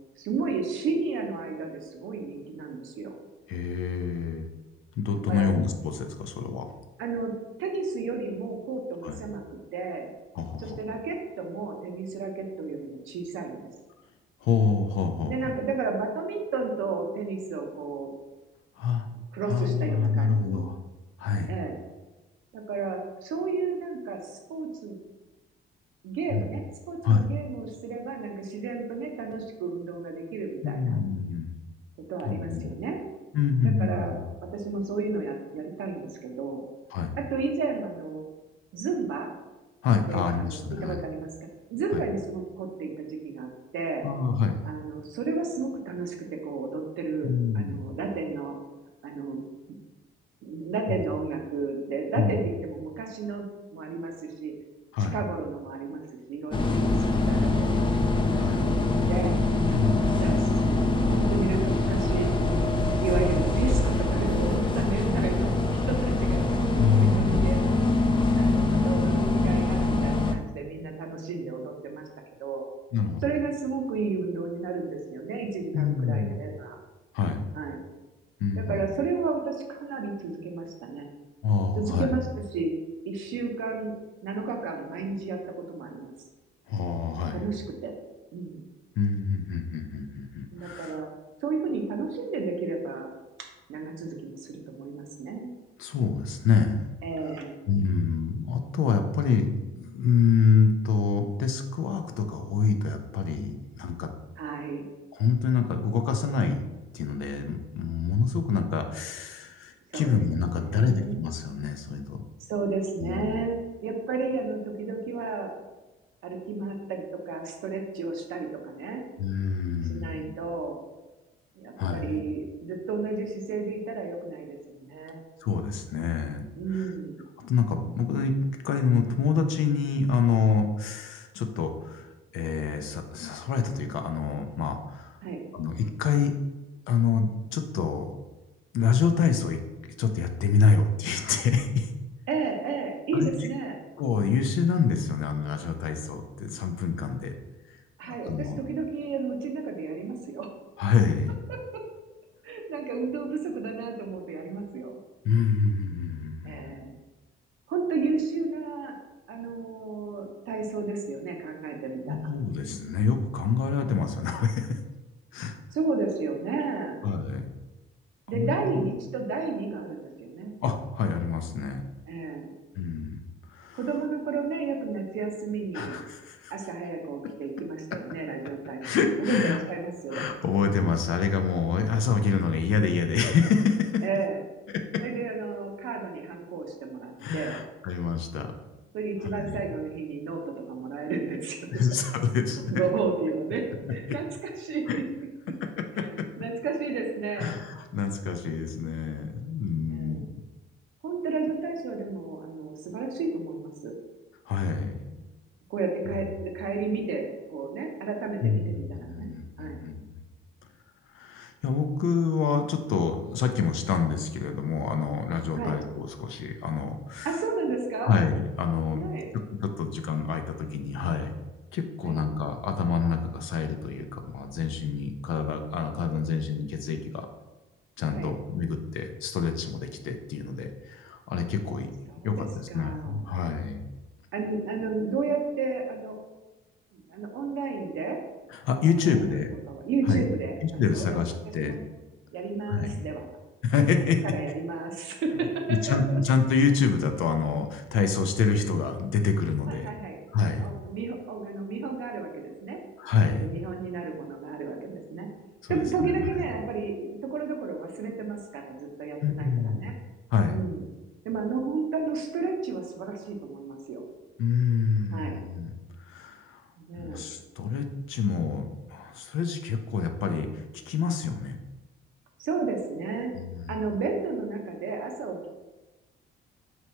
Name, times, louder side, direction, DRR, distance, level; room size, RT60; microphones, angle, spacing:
voice 1, 0.2-3.2 5.3-5.5 7.0-7.3 7.6-9.4 9.7-10.1 10.6-13.7 15.2-18.1 19.3-20.7 21.5-21.8 22.5-25.0 26.0-30.8 32.1-33.0 33.8-34.2 34.4-36.6 37.2-38.2 38.7-39.3 40.1-41.3 41.7-44.0 44.6-48.6 49.0-49.4 50.4-54.5 55.1-56.0 56.3-57.9 58.4-59.3 59.7-62.3 63.0-67.6 68.4-72.1 72.4-72.7 73.2-76.8 77.5-77.8 78.6-81.1 81.7-82.7 83.1-83.9 84.2-86.1 87.3-87.9 88.3-88.6 90.5-91.1 91.4-93.1 93.4-95.5 97.0-97.6 104.4-104.9 109.9-110.1 110.6-111.2 112.5-115.5 116.2-119.0 119.8-120.8 121.6-125.2 126.6-127.3 135.2-135.4 142.3-143.8 148.0-150.5 151.5-151.8 152.4-155.0 156.4-157.0 157.7-159.0 159.3-162.3 165.7-167.1 168.3-170.5 172.1-172.5 173.7-176.0 176.5-178.8 179.2-180.2 184.0-184.4 185.0-187.6 188.9-191.6 192.7-195.0 196.0-197.6 199.9-200.3 201.0-204.0 205.7-209.3 209.6-209.8 215.5-215.7 217.2-218.1 218.9-219.3 222.0-222.2 228.1-228.3 232.1-233.2 234.3-236.2 236.9-238.2 238.9-239.4 239.7-240.6 240.9-241.2 241.6-241.8 242.3-243.2 244.2-246.0 249.7-250.2 250.6-252.8 253.2-255.3 255.7-259.9 260.5-260.8 261.2-264.0 265.1-265.4 266.8-267.2 272.4-273.3 273.7-275.5, right 4 dB, 85° right, 3 dB, 0.7 m, -32 dB
voice 2, 3.5-4.5 5.0-6.7 9.0-9.2 10.4-10.8 14.4-15.5 18.8-19.1 19.5-20.8 21.2-21.5 26.3-26.5 27.0-27.3 30.6-31.5 32.2-32.7 33.3-34.3 36.9-37.2 39.8-41.0 41.9-42.0 44.0-44.6 47.2-47.9 52.2-52.4 54.9-55.2 58.4-58.6 59.7-60.2 66.8-67.8 72.9-73.2 75.7-76.4 77.1-77.4 78.4-78.8 81.4-82.1 86.7-87.5 89.0-91.0 95.8-96.8 97.7-104.1 105.1-106.6 106.9-112.2 113.0-113.4 119.2-120.3 121.8-122.2 125.4-126.4 126.7-126.9 127.4-128.3 128.6-135.2 135.5-136.4 136.9-138.1 138.7-139.6 140.0-141.9 143.1-143.3 144.0-147.3 148.0-148.6 150.8-151.4 155.2-156.7 162.1-164.8 165.3-165.6 167.0-167.5 168.3-168.9 170.6-171.8 172.8-173.2 173.5-173.8 175.7-176.5 178.8-179.6 180.1-184.0 184.7-185.0 187.2-188.5 189.4-189.6 191.7-192.6 194.1-194.2 194.9-195.0 195.8-196.3 197.4-200.3 204.5-205.2 206.1-206.2 208.4-210.1 211.1-217.4 218.0-219.1 219.6-221.3 221.7-227.3 228.0-231.9 232.2-233.9 238.5-239.5 240.1-240.2 240.6-241.8 242.7-243.0 243.6-244.3 245.7-249.9 250.3-250.7 253.0-253.4 255.6-256.3 259.2-259.9 260.3-260.6 264.4-265.7 266.1-266.6 267.0-271.6 273.3-273.8, left 6 dB, 90° left, 7 dB, 0.5 m, -27 dB
sound 1, 56.5-70.3, left 2 dB, 25° left, 0.4 m, -24 dB
3.3 x 3.0 x 4.3 m, 1.1 s
cardioid pair, 90°, 20 cm